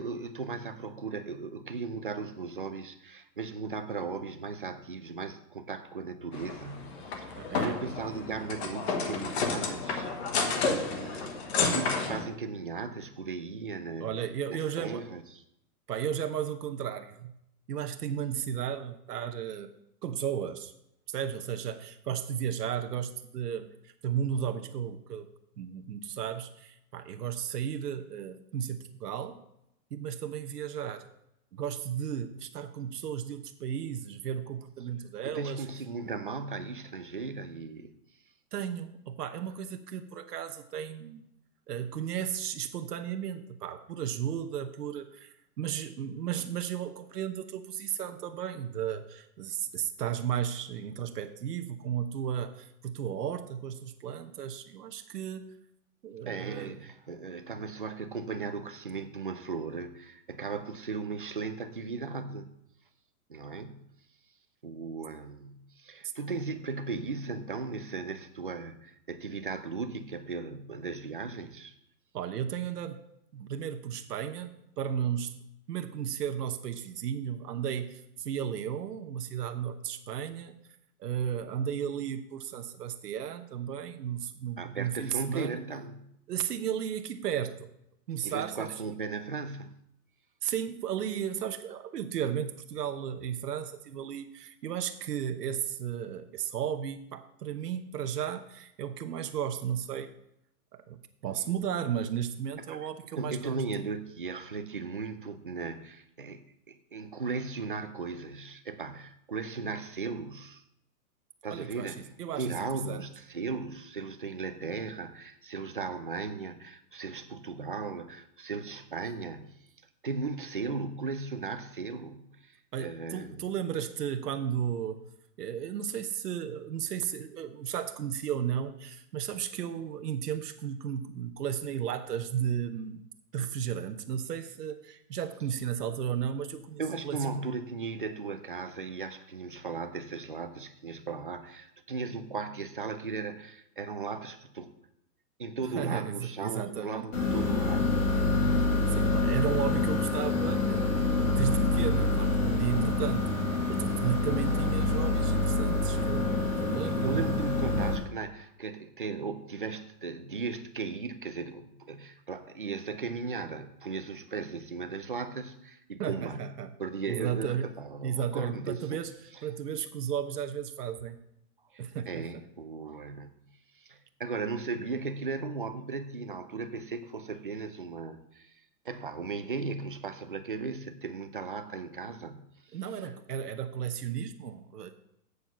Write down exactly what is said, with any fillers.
Eu estou mais à procura, eu, eu queria mudar os meus hobbies, mas mudar para hobbies mais ativos, mais de contacto com a natureza. E eu pensava ligar-me a grupos que fazem caminhadas por aí, na- Olha, eu, nas eu já, serras. pá, eu já é mais o contrário. Eu acho que tenho uma necessidade de estar eh, com pessoas, percebes? Ou seja, gosto de viajar, gosto de. Do mundo dos hobbies que eu, que eu- como como tu sabes, pá, eu gosto de sair, eh, conhecer Portugal, e- mas também viajar. Gosto de estar com pessoas de outros países, ver o comportamento E tens delas. conhecido muita malta aí, estrangeira, e Tenho, opá, é uma coisa que por acaso tem, eh, conheces espontaneamente, pá, por ajuda, por. Mas, mas, mas eu compreendo a tua posição também, de, de se estás mais introspectivo com a tua, com a tua horta, com as tuas plantas. Eu acho que. é, eh, é, está-me a soar que acompanhar o crescimento de uma flor acaba por ser uma excelente atividade, não é? O, hum, Tu tens ido para que país, então, nessa, nessa tua atividade lúdica pela- das viagens? Olha, eu tenho andado primeiro por Espanha, para nos primeiro conhecer o nosso país vizinho. Andei, fui a León, uma cidade do norte de Espanha. Eh, andei ali por San Sebastián também, no, Ah, no- no perto da fim de fronteira, semana. então. Assim, ali aqui perto. Começar, Tiveste quase sabes? com o pé na França. Sim, ali, sabes que, ah, meio termo, entre Portugal e França, estive ali. Eu acho que esse, esse hobby, pá, para mim, para já, é o que eu mais gosto. Não sei, posso mudar, mas neste momento é o hobby que eu Eu, mais eu também gosto. ando aqui a refletir muito na, em, em colecionar coisas. Epá, colecionar selos. Estás a Olha que eu ver? acho isso, eu acho Ter isso álbuns de interessante. selos, selos da Inglaterra, selos da Alemanha, selos de Portugal, selos de Espanha. Ter muito selo, colecionar selo. Olha, tu, tu lembras-te quando. eh, Eu não sei se, não sei se eh, já te conhecia ou não, mas sabes que eu em tempos co- co- colecionei latas de, de refrigerante. Não sei se já te conheci nessa altura ou não, mas eu Eu conheci, acho que numa coleciono. altura tinha ido à tua casa e acho que tínhamos falado dessas latas que tinhas para lá. Tu tinhas o quarto e a sala que era, eram latas por to- em todo o lado, no Exa- chão, Exatamente. acumulavam por todo o lado. Sim, pá, era um hobby que eu gostava eh, desde pequeno, pá, e entretanto, e tu também também tinhas hobbies interessantes que eu, que eu me Eu lembro lembro. de me contares que, na, que, que ou tiveste de- dias de cair, quer dizer, lá- ias a caminhada, punhas os pés em cima das latas e pumba, perdia, Exatamente, epá, exatamente. recordo-me Para tu disso. veres, para tu veres que os hobbies às vezes fazem. É, o, eh, agora não sabia que aquilo era um hobby para ti, na altura pensei que fosse apenas uma, epá, uma ideia que nos passa pela cabeça, de ter muita lata em casa. Não, era, era, era colecionismo.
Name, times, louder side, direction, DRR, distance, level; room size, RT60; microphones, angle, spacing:
voice 1, 0.0-14.1 14.5-15.2 35.2-37.9 56.3-62.5 63.3-63.9 64.6-71.7 84.6-86.1 88.2-89.8 101.2-101.6 102.7-102.9 103.2-110.6 111.4-112.1 112.4-119.6 120.0-123.4 136.8-144.7 145.4-148.0 157.0-166.5 166.8-169.0 169.3-169.4 171.7-173.4 173.8-182.8 183.0-183.1, right 4 dB, 35° right, 10 dB, 0.4 m, -37 dB
sound 1, 6.3-12.2, left 4 dB, 40° left, 1.2 m, -31 dB
voice 2, 7.3-7.8 14.0-15.0 15.9-17.3 17.7-19.7 20.0-20.7 21.1-25.3 25.6-29.4 29.9-31.1 31.5-35.6 38.5-41.2 41.7-55.5 56.0-56.8 72.1-73.0 73.3-75.3 75.7-80.6 81.0-85.6 86.3-87.7 88.1-88.7 90.4-100.1 100.7-103.6 111.5-111.9 112.2-112.5 112.9-113.0 122.7-125.0 125.4-133.1 133.3-137.4 145.8-147.1 148.9-150.8 151.1-153.4 153.7-157.2 166.0-166.7 167.1-167.7 168.0-169.1 169.4-171.2 171.8-172.2 182.7-185.0, right 9 dB, 75° right, 8 dB, 1.0 m, -34 dB
sound 2, 147.1-158.0, left 2 dB, 25° left, 1.8 m, -27 dB
8.1 x 7.0 x 5.5 m, 0.80 s
hypercardioid pair, 180°, 47 cm